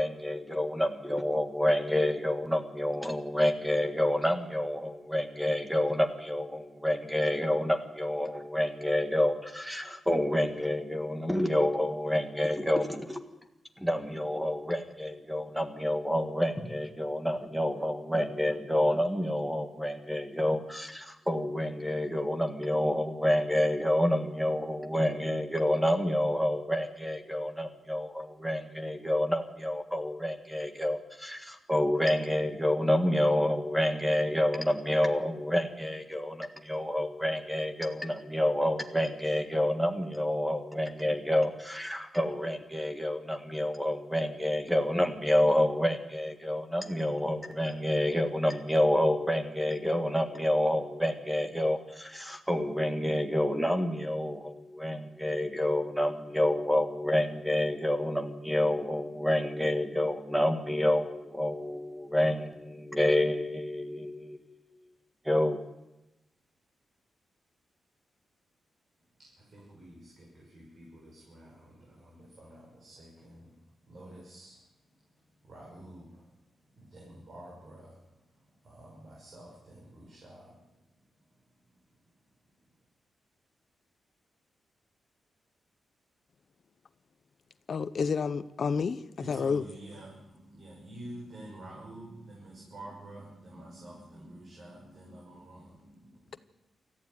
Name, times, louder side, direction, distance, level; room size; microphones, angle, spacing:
voice 1, 0.0-13.2 13.8-64.4 65.2-65.6, left 1 dB, 5° right, 1.6 m, -28 dB
voice 2, 69.2-74.6 75.1-76.3 76.7-80.7 81.7-81.8 89.2-96.4, right 1 dB, 45° right, 6.2 m, -49 dB
voice 3, 87.7-89.7, left 5 dB, 45° left, 0.8 m, -30 dB
26.0 x 14.5 x 9.6 m
wide cardioid pair, 180°, 0 cm